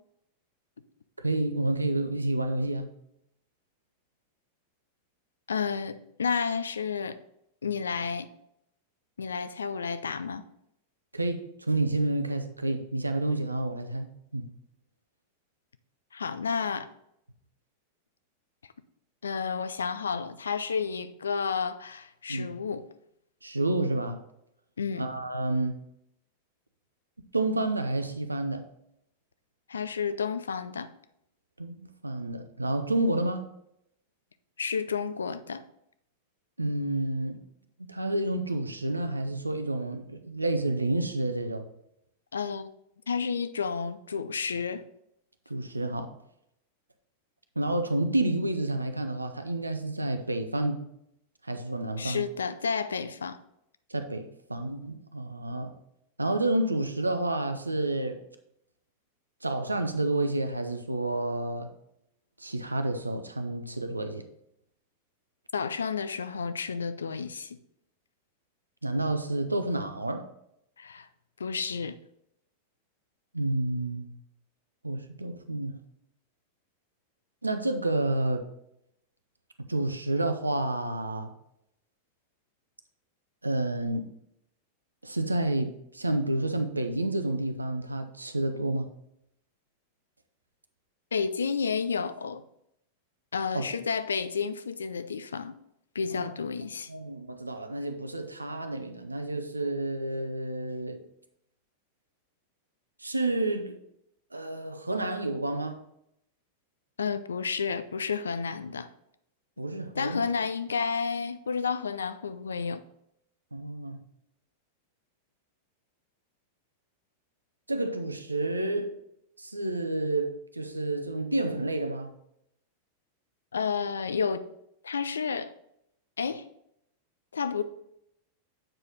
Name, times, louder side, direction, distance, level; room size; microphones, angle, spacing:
voice 1, 1.2-2.9 11.1-14.5 22.3-22.5 23.4-24.2 24.9-25.8 27.3-28.6 31.6-33.4 36.6-37.4 37.9-41.7 45.5-46.1 47.6-50.8 51.4-52.3 53.9-55.7 56.2-58.2 59.4-61.7 62.4-64.2 68.8-70.2 73.3-74.1 74.8-75.7 77.4-78.5 79.7-81.3 83.4-84.1 85.0-88.9 93.5-93.6 96.1-96.3 96.9-101.1 103.0-103.8 104.3-105.8 109.6-110.2 113.5-114.0 117.7-119.0 119.4-122.1, right 2 dB, 80° right, 0.6 m, -29 dB
voice 2, 5.5-7.2 7.6-8.3 9.2-10.5 16.1-16.9 19.2-22.8 24.8-25.1 29.7-30.9 34.6-35.6 42.3-42.7 43.1-44.8 52.0-53.4 65.5-67.6 70.8-71.1 71.4-72.0 91.1-92.4 93.3-95.5 95.9-96.9 107.0-108.9 110.0-112.8 123.5-124.4 124.8-125.5 126.2-126.4 127.3-127.6, left 5 dB, 70° left, 0.4 m, -31 dB
7.6 x 4.8 x 4.1 m
figure-of-eight pair, 90°, 0 cm